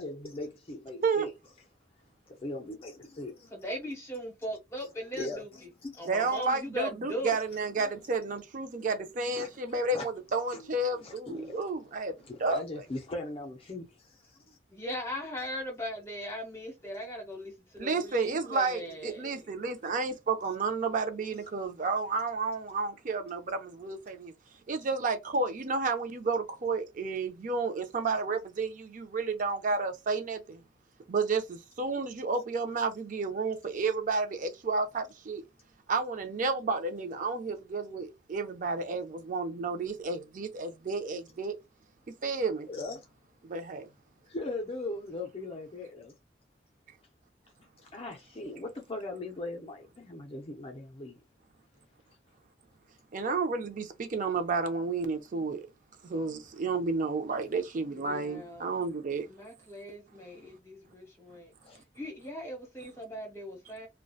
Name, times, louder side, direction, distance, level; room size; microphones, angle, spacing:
voice 1, 0.0-1.3 2.3-3.5 5.1-6.1 9.3-9.5 9.9-10.1 10.5-10.6 10.9-11.6 12.2-14.6 42.7-43.0 44.3-46.1 47.8-51.2 61.6-61.8, left 2 dB, 30° left, 0.5 m, -39 dB
voice 2, 3.5-5.5 6.0-7.3 14.7-19.5 57.9-58.8 59.3-61.5 61.9-63.9, equal, 15° left, 1.1 m, -39 dB
voice 3, 6.1-12.1 12.4-12.6 17.8-24.3 24.7-30.6 31.1-35.4 35.9-41.6 42.2-42.7 43.4-43.9 53.1-55.7 56.0-59.3, right 4 dB, 45° right, 0.4 m, -31 dB
2.6 x 2.1 x 2.3 m
head